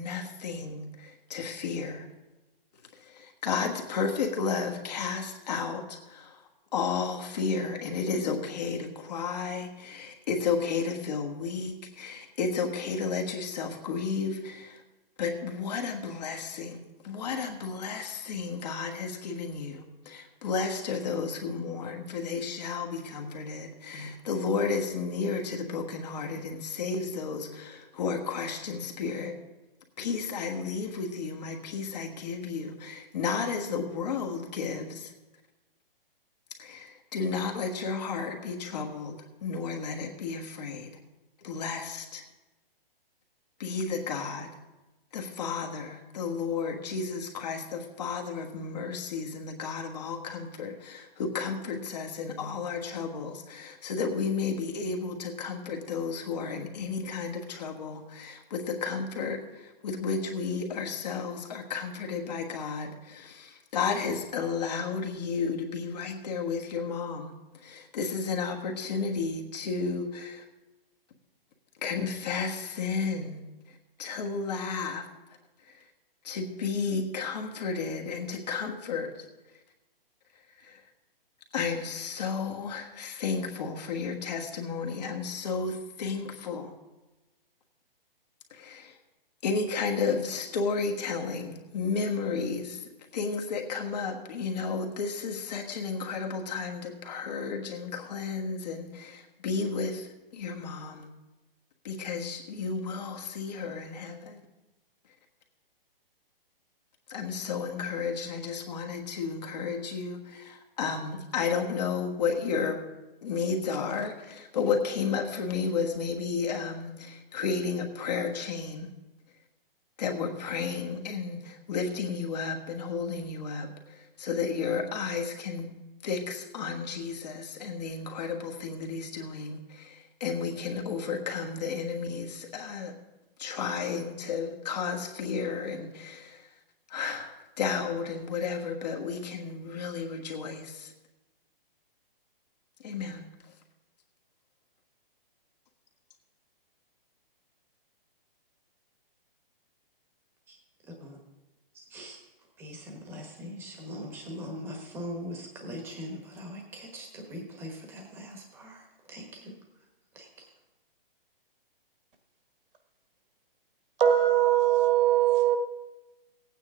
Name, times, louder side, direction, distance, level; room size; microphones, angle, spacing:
voice 1, 0.0-2.1 3.1-6.4 6.7-14.8 15.2-29.3 30.0-35.1 36.6-41.0 41.4-42.2 43.6-44.5 45.1-67.3 67.6-70.4 71.8-73.4 74.0-75.0 76.2-79.1 80.6-80.8 81.5-86.7 88.5-88.9 89.4-92.8 93.1-100.1 100.3-101.1 101.8-104.4 107.1-112.8 113.2-118.9 120.0-123.7 124.2-125.7 126.0-132.9 133.4-136.4 136.9-140.9 142.8-143.3, left 5 dB, 45° left, 1.5 m, -32 dB
voice 2, 151.7-152.2 152.6-159.6 160.1-160.5, equal, 10° right, 1.2 m, -41 dB
voice 3, 164.0-165.6, right 11 dB, 65° right, 1.5 m, -21 dB
16.5 x 9.1 x 3.7 m
hypercardioid pair, 160°, 29 cm